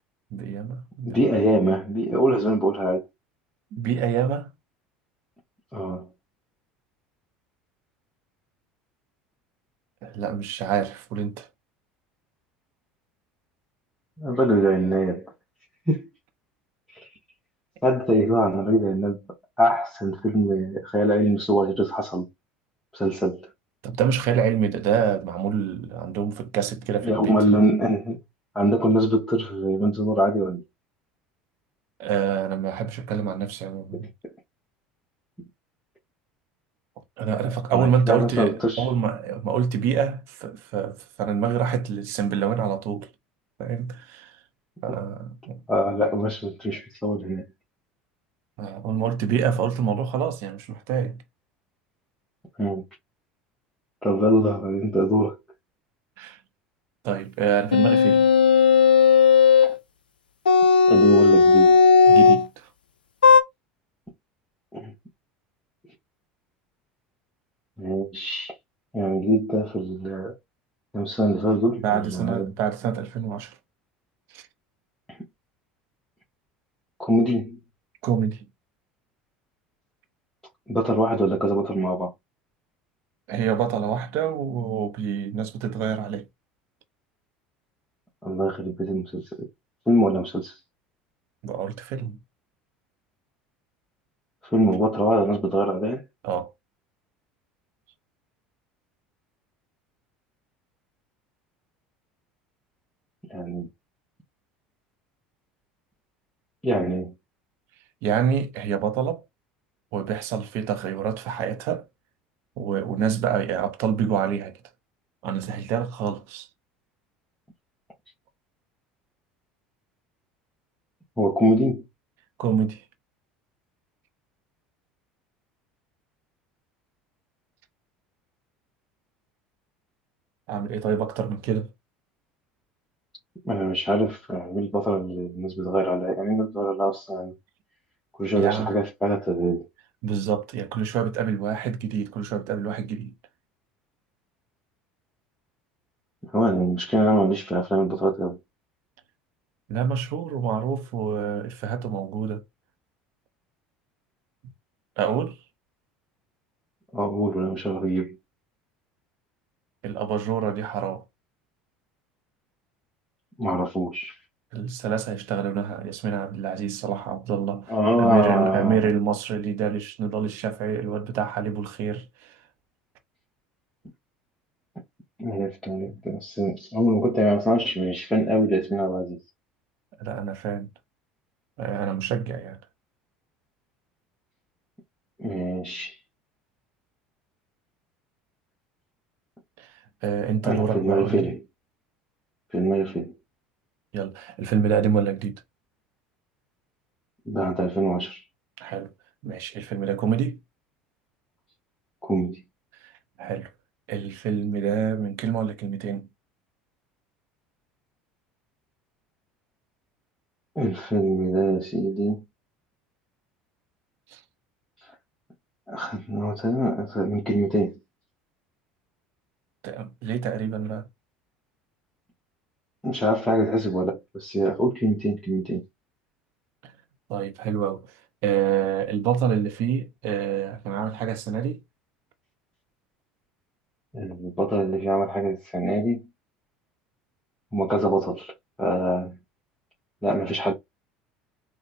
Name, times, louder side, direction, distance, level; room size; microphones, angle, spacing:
voice 1, 0.3-1.2 3.7-4.5 10.0-11.5 23.8-27.6 32.0-34.1 37.2-43.1 43.6-44.4 44.8-45.6 48.6-51.2 56.2-56.4 57.0-58.3 62.1-62.7 71.8-73.6 74.3-74.5 78.0-78.5 83.3-86.2 91.4-92.2 96.2-96.5 108.0-109.2 109.9-111.9 112.6-114.6 115.2-116.5 122.4-122.8 130.5-131.7 138.4-138.7 140.0-143.1 149.7-152.4 155.0-155.4 159.8-161.0 164.5-172.4 180.0-180.7 181.6-182.6 189.6-189.7 190.0-191.3 193.9-195.4 198.6-198.9 199.2-200.4 202.8-202.9 203.2-203.5 203.9-206.1 214.1-214.2 219.6-220.8 226.6-226.7 227.1-227.8 228.2-231.6, right 8 dB, 55° right, 0.9 m, -26 dB
voice 2, 1.1-3.0 5.7-6.1 14.2-15.3 15.9-16.1 16.9-17.1 17.8-19.2 19.6-22.3 22.9-23.5 27.0-28.2 28.5-30.6 33.9-34.1 37.7-38.9 45.7-47.4 52.6-52.8 54.0-55.4 59.6-59.7 60.9-61.8 64.7-64.9 67.8-68.5 68.9-70.3 70.9-72.5 77.0-77.6 80.7-82.1 88.2-89.5 89.9-90.6 94.4-96.0 103.3-103.7 106.6-107.1 121.2-121.8 133.4-137.3 138.2-139.7 146.3-148.4 156.9-158.1 163.4-164.2 167.7-168.8 175.2-179.2 185.2-185.9 190.4-191.4 192.5-193.1 197.3-198.2 202.0-202.4 210.5-212.2 215.7-217.8 222.8-225.6 233.9-236.0 237.5-238.3 238.6-239.2 240.0-240.5, right 1 dB, 10° left, 1.4 m, -24 dB
sound 1, 57.7-59.8 60.5-62.5 63.2-63.4, left 5 dB, 90° left, 0.3 m, -15 dB
4.1 x 2.4 x 3.4 m
hypercardioid pair, 70°, 5 cm